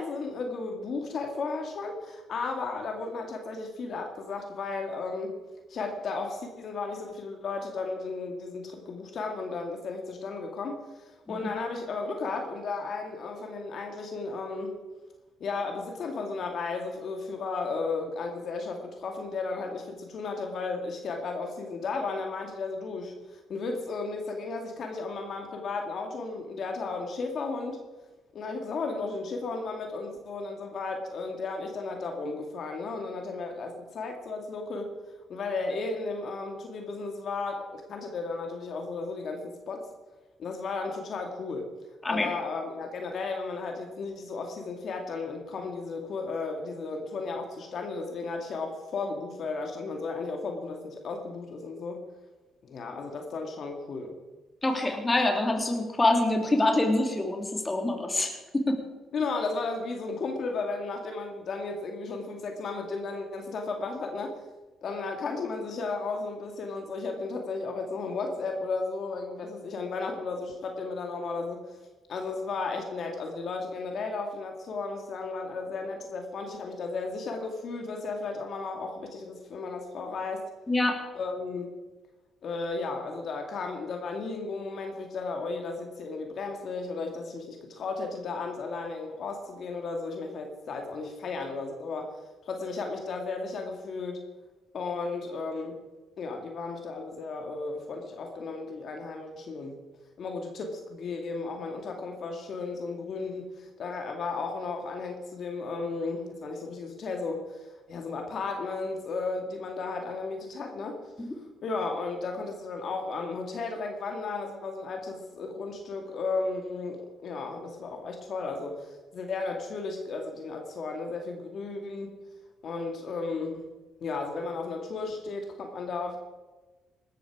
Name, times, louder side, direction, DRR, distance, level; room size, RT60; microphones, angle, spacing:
voice 1, 0.0-5.3 5.7-14.8 15.4-27.8 28.3-35.0 35.3-39.9 40.4-41.7 42.1-52.0 52.6-54.1 59.1-64.3 64.8-71.8 72.1-80.5 81.1-81.7 82.4-92.1 92.4-94.2 94.7-95.8 96.2-99.7 100.2-111.0 111.6-122.2 122.6-123.7 124.0-126.2, left 3 dB, 60° left, 3 dB, 2.3 m, -34 dB
voice 2, 54.6-58.8 80.7-80.9 111.2-111.3, left 2 dB, 20° left, 3 dB, 3.1 m, -25 dB
18.0 x 13.5 x 5.0 m, 1.2 s
cardioid pair, 90°, 0 cm